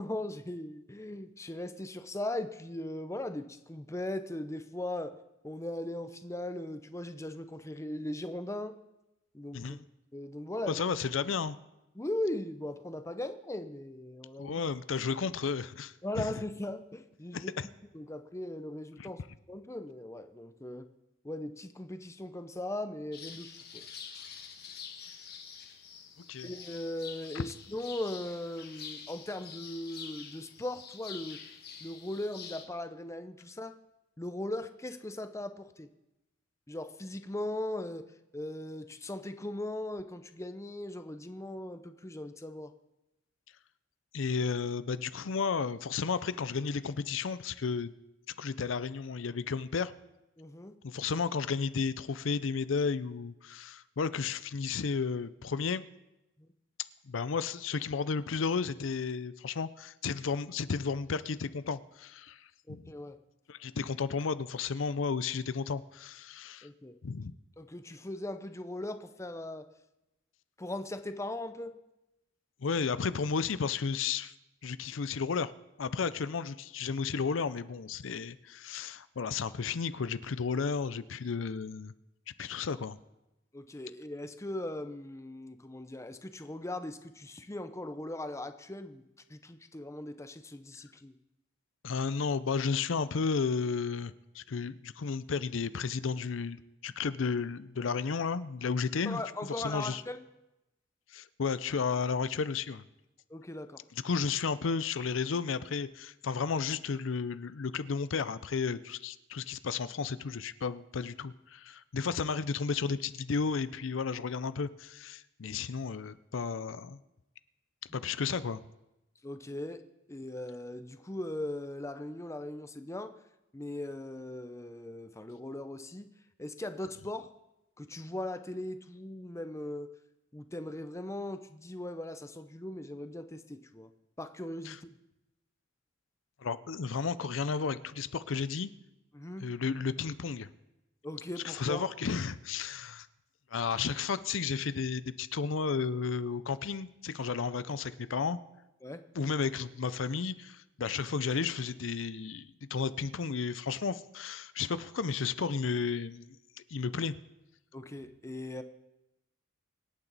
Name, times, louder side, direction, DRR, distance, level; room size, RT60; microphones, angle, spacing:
voice 1, 0.0-5.2 5.4-8.7 9.3-9.8 10.1-10.8 12.0-14.6 16.0-17.5 17.9-19.2 19.5-20.9 21.2-23.8 26.4-31.4 31.8-33.7 34.2-35.9 36.7-38.1 38.3-42.7 50.4-50.7 56.4-56.5 62.7-63.2 66.6-66.9 67.6-69.7 70.6-71.8 83.5-89.0 89.3-91.1 99.1-100.2 103.3-103.8 115.4-115.6 119.2-119.8 120.1-123.1 123.5-126.1 126.4-127.3 127.8-129.9 130.3-133.9 134.2-134.9 139.1-139.5 141.0-141.8 148.8-149.0 157.7-158.6, left 1 dB, 15° left, 9 dB, 0.7 m, -39 dB
voice 2, 9.5-9.8 10.7-11.6 14.4-16.3 17.3-17.7 19.0-19.1 26.3-26.5 27.3-27.4 44.1-47.9 48.4-49.9 50.8-55.8 57.1-62.8 63.5-66.7 67.0-67.3 72.6-74.3 74.6-75.5 75.8-81.9 82.4-83.0 91.8-100.0 101.1-102.8 104.0-117.0 117.9-118.6 134.6-134.8 136.4-138.7 139.4-140.5 141.4-143.1 143.5-148.4 149.1-156.3 156.7-157.1, left 5 dB, 80° left, 15 dB, 0.5 m, -33 dB
sound 1, 23.1-32.6, left 7 dB, 55° left, 1.6 m, -47 dB
24.5 x 8.9 x 4.1 m, 0.93 s
head